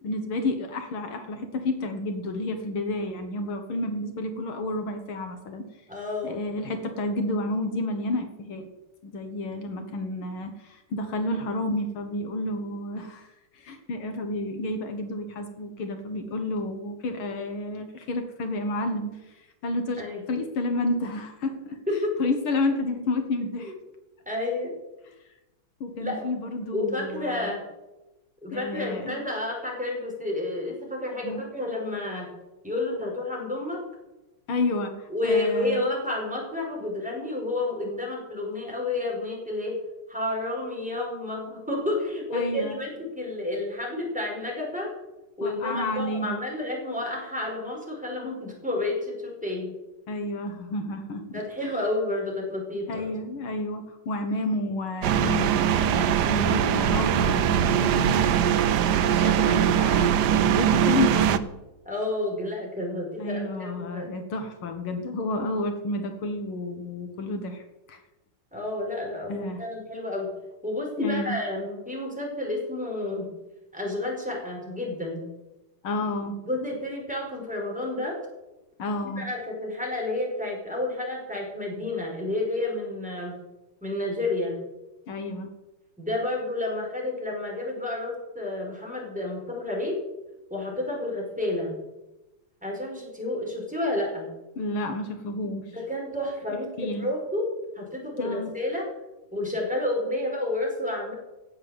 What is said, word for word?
بالنسبة لي أحلى أحلى حتة فيه بتاعت جده اللي هي في البداية، يعني هو الفيلم بالنسبة لي كله أول ربع ساعة مثلا. اه. آه، الحتة بتاعت جده وعمامه دي مليانة إفيهات، زي لما كان آه، دخل له الحرامي فبيقول له فبي- جاي بقى جده بيحاسبه وكده، فبيقول له خير آه، خيرك سابق يا معلم. قال له طريق ايوه. طريق السلامة أنت. طريق السلامة أنت دي بتموتني من الضحك. ايوه. وكان لا، فيه برضو وفاكرة آه، فاكرة آه، استنى اقطع كلامك بس، آه، لسه فاكرة حاجة. آه، فاكرة لما يقول له انت هتروح عند امك، أيوه و- وهي آه، واقفة على المسرح وبتغني، وهو اندمج في الأغنية أوي، هي أغنية اللي هي حرامي ياما. والتاني أيوه ماسك ال- الحبل بتاع النجفة، وإنما وقعها هو عليه. عمال لغاية ما وقعها على مامته وخلى مامته ما بقتش تشوف تاني. أيوه. كانت حلوة أوي برضه، كانت لطيفة. أيوه أيوه وعمامه آه، كانوا حرامي وبيقتلوا. اه لا، كانت لطيفة أوي كان. أيوه تحفة بجد، هو هو الفيلم ده كله كله ضحك. اه لا لا، هو آه، فعلا حلو أوي. وبصي بقى، أيوه في مسلسل اسمه أشغال شقة جدا. اه الجزء التاني بتاعه كان في رمضان ده. دي اه بقى كانت الحلقة اللي هي بتاعت أول حلقة بتاعت مدينة اللي هي جاية من من نيجيريا. أيوه ده برضو لما خدت لما جابت بقى راس محمد مصطفى غريب وحطيتها في الغسالة. أنا شايفة شفتيه شفتيه ولا لأ؟ لا ما ده شافهوش. كان تحفة. مسكت احكيلي. راسه، حطيته في اه الغسالة وشغلوا أغنية بقى وراسه عمال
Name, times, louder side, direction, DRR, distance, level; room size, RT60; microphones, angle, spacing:
voice 1, 0.0-5.7 6.2-8.7 9.0-21.8 22.2-23.7 25.1-25.2 25.8-27.5 28.5-29.2 31.2-31.4 34.5-35.9 42.3-42.8 45.4-46.5 50.1-51.8 52.9-60.2 60.4-61.5 63.2-67.6 67.9-68.0 69.3-69.6 71.0-71.3 75.8-76.4 78.8-79.3 85.1-85.5 94.6-95.8 96.8-97.1 98.2-98.5, left 2 dB, 75° left, 6 dB, 2.2 m, -30 dB
voice 2, 5.9-6.4 20.0-20.2 21.9-22.1 23.6-23.7 24.2-24.8 26.0-26.3 26.7-27.7 28.4-32.3 32.6-33.8 35.1-39.7 40.1-44.9 45.4-49.7 51.3-53.1 61.8-64.1 68.5-70.3 70.6-73.3 73.7-75.2 76.4-78.2 79.0-83.3 83.8-84.5 86.0-90.0 90.5-91.7 92.6-94.3 95.7-97.5 97.7-98.9 99.3-101.1, left 2 dB, 5° right, -2 dB, 4.8 m, -30 dB
sound 1, 55.0-61.4, right 9 dB, 65° right, 1.1 m, -22 dB
17.0 x 7.7 x 7.9 m, 1.0 s
omnidirectional pair, 2.3 m